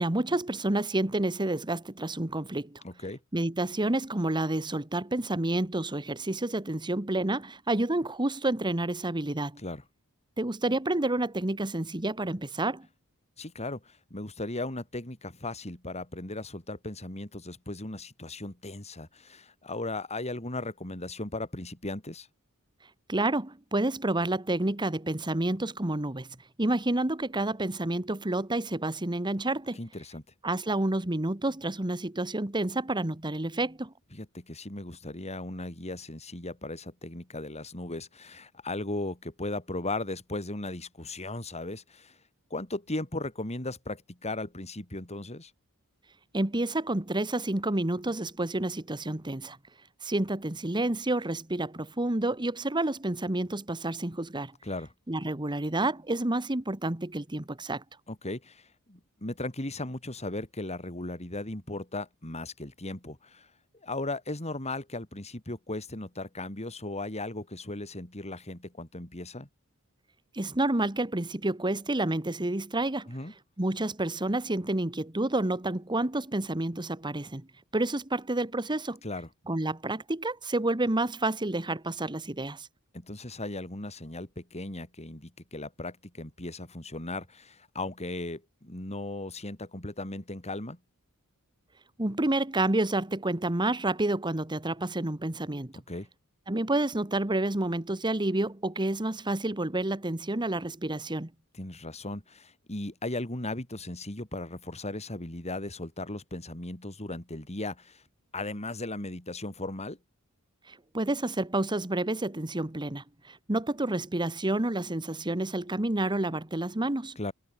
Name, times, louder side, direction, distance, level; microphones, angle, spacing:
voice 1, 0.0-2.8 3.3-9.6 10.4-12.9 23.1-26.3 26.6-29.8 30.4-33.9 46.3-49.6 50.0-54.5 55.1-57.8 70.3-73.2 73.6-77.5 77.7-79.0 79.5-82.7 92.0-95.7 96.5-101.3 110.7-117.2, right 2 dB, 20° right, 1.5 m, -29 dB
voice 2, 2.8-3.2 9.6-9.8 13.4-22.3 29.8-30.2 34.1-42.2 42.5-45.5 54.6-54.9 58.1-63.5 63.8-69.5 73.1-73.3 79.0-79.3 82.9-90.8 95.9-96.1 101.6-108.0 108.3-110.0 117.2-117.3, left 2 dB, 30° left, 4.4 m, -37 dB
head